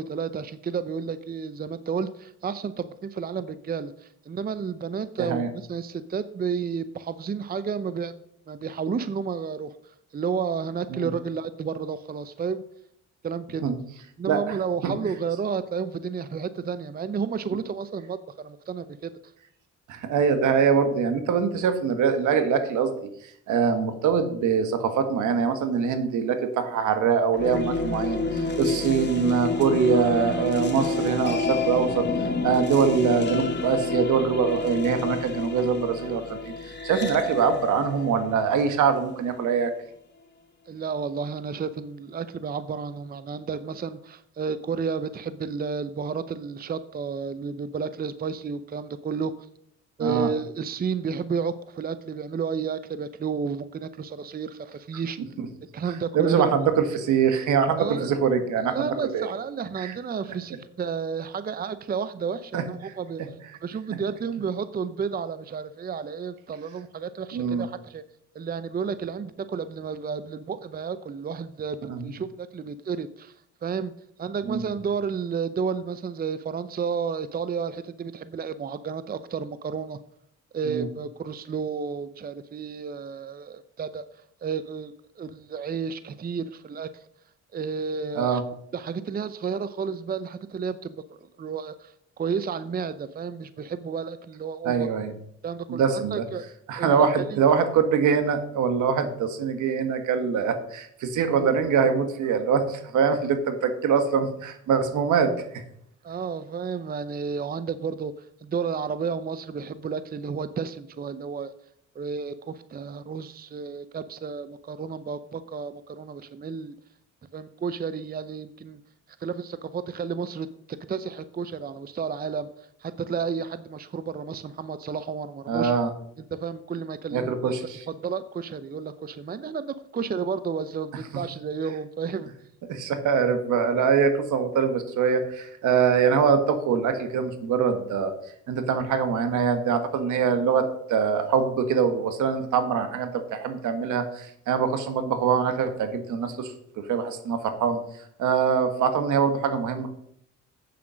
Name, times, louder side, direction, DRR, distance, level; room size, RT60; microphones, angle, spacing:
voice 1, 0.0-8.1 8.5-12.6 13.2-13.7 14.2-19.1 40.7-49.3 50.0-55.2 55.7-56.5 57.8-58.2 58.6-63.2 63.6-68.0 68.3-73.4 73.6-73.9 74.2-80.0 80.5-84.0 84.4-87.1 87.5-88.4 88.7-91.0 91.4-94.9 95.4-96.4 96.8-97.4 106.0-111.5 112.0-116.7 117.3-118.8 119.2-122.5 122.8-125.7 126.3-127.5 127.9-132.3, right 6 dB, 30° right, 13 dB, 0.6 m, -31 dB
voice 2, 5.2-5.5 10.9-11.1 13.6-13.8 14.3-14.5 14.8-14.9 19.9-22.9 23.5-32.0 32.4-39.7 50.0-50.3 55.4-55.5 56.1-59.3 59.8-59.9 62.5-62.6 67.3-67.7 71.9-72.1 74.4-74.6 80.6-80.9 88.2-88.4 94.6-95.1 95.7-96.2 96.7-105.6 125.5-125.9 127.1-127.6 132.7-138.1 138.5-146.5 146.9-147.8 148.2-149.9, right 6 dB, 80° right, 8 dB, 1.6 m, -23 dB
sound 1, 27.3-39.5, left 3 dB, 35° left, 2.1 m, -29 dB
8.6 x 7.3 x 6.2 m, 0.70 s
cardioid pair, 90°, 30 cm